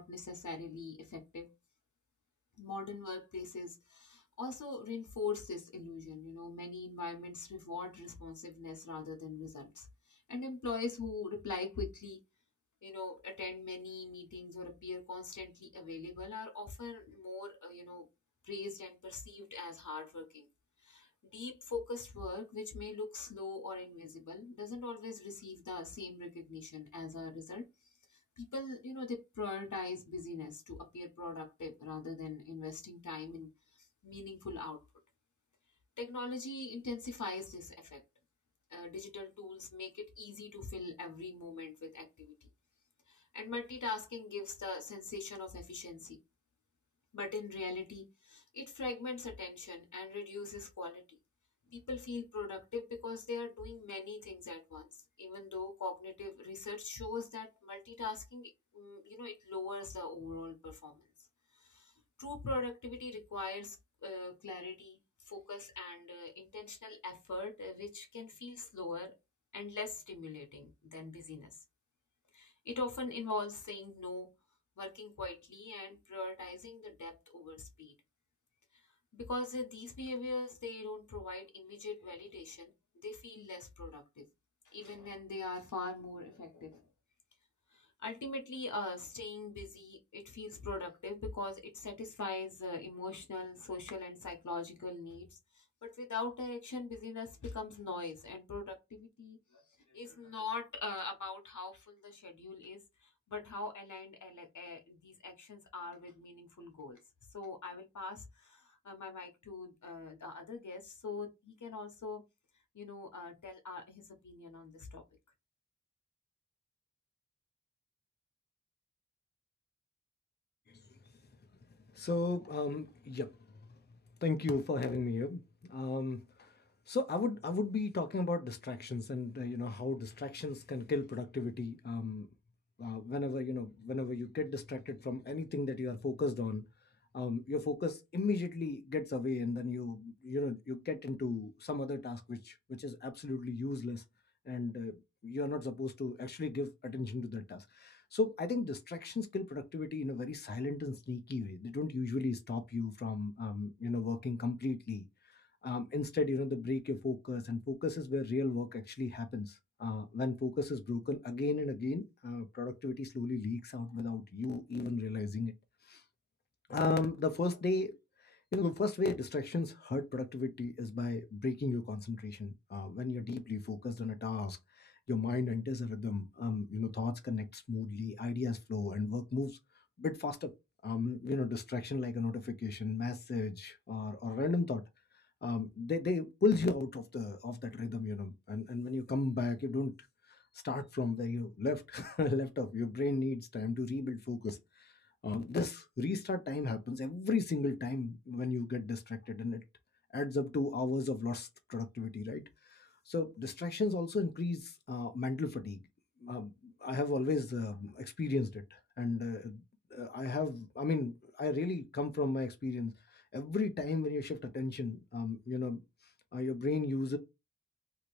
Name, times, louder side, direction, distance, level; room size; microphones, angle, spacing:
voice 1, 0.0-1.5 2.6-12.2 12.8-18.1 18.4-20.5 20.8-33.5 33.8-34.8 36.0-38.0 38.7-42.3 43.1-46.2 47.1-51.2 51.7-54.9 55.2-61.0 61.5-61.9 62.2-63.8 64.0-65.0 65.3-69.1 69.5-71.6 72.3-74.3 74.8-77.9 79.1-82.7 83.0-84.3 84.7-86.9 87.7-99.6 99.9-107.0 107.3-112.2 112.7-115.0, left 3 dB, 85° left, 0.8 m, -42 dB
voice 2, 121.9-123.3 124.2-126.5 126.9-132.3 132.8-136.6 137.1-144.0 144.5-145.0 145.2-155.1 155.6-165.5 165.9-166.0 166.7-168.0 168.2-179.6 180.0-180.5 180.8-184.8 185.4-189.9 190.3-190.4 190.6-194.9 195.2-199.6 200.1-205.8 206.2-209.6 209.9-215.8 216.3-217.2, left 3 dB, 35° left, 0.5 m, -35 dB
2.8 x 2.5 x 3.0 m
wide cardioid pair, 50°, 29 cm